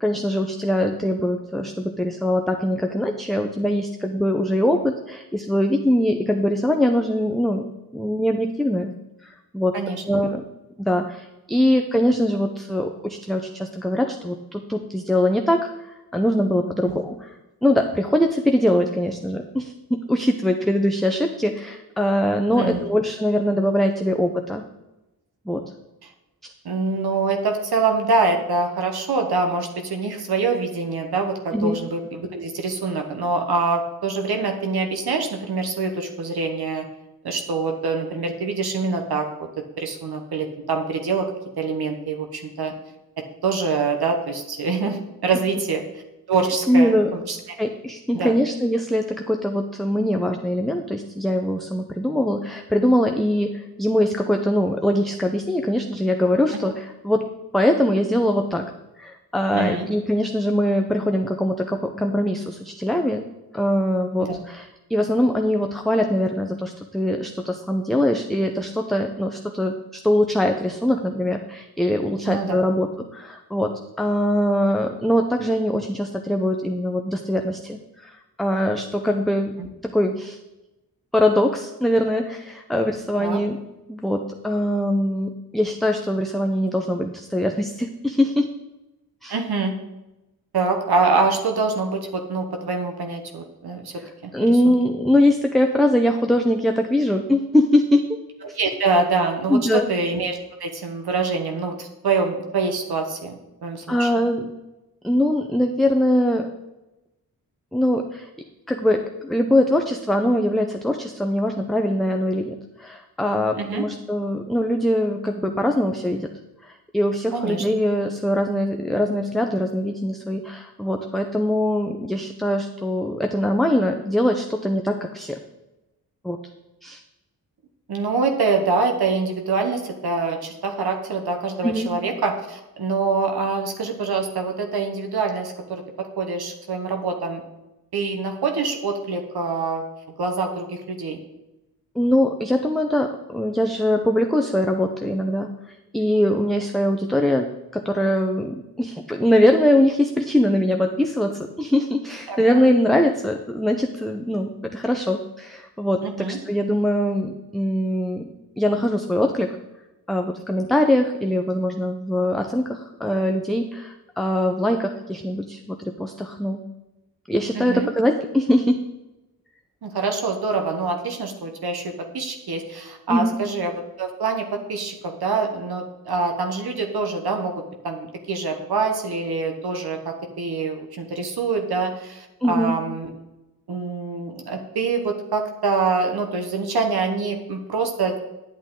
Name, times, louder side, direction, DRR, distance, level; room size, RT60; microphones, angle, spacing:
voice 1, 0.0-7.6 7.9-8.9 9.2-9.7 10.1-10.4 10.8-17.3 17.6-24.6 25.5-25.6 31.5-31.8 46.7-47.1 47.6-57.2 57.5-58.6 59.0-63.2 63.5-69.7 70.0-73.7 74.0-79.5 79.8-80.4 81.1-83.6 83.9-88.5 89.2-89.4 94.3-98.2 99.5-99.9 103.9-104.4 105.0-106.5 107.7-108.3 108.7-116.3 116.6-125.4 126.2-126.4 126.8-127.0 131.6-131.9 141.9-145.5 145.9-158.3 158.6-159.5 160.1-166.6 167.3-168.8 173.1-173.4 182.4-182.7, left 1 dB, ahead, 3 dB, 0.6 m, -22 dB
voice 2, 9.7-10.2 16.8-16.9 22.5-22.9 26.0-26.1 26.6-36.8 37.2-39.3 39.8-41.3 41.6-42.7 43.4-45.8 46.3-47.4 48.1-48.3 59.5-59.9 64.2-64.4 72.3-72.6 83.2-83.4 89.3-89.7 90.5-93.9 94.2-94.7 98.5-104.1 113.6-113.8 117.3-117.6 127.9-137.4 137.9-139.8 140.2-141.2 152.3-152.6 156.0-156.4 167.5-167.9 169.8-177.5 177.8-183.1 183.7-188.2, right 4 dB, 80° right, 4 dB, 1.1 m, -25 dB
10.5 x 8.7 x 3.8 m, 0.98 s
wide cardioid pair, 100°, 37 cm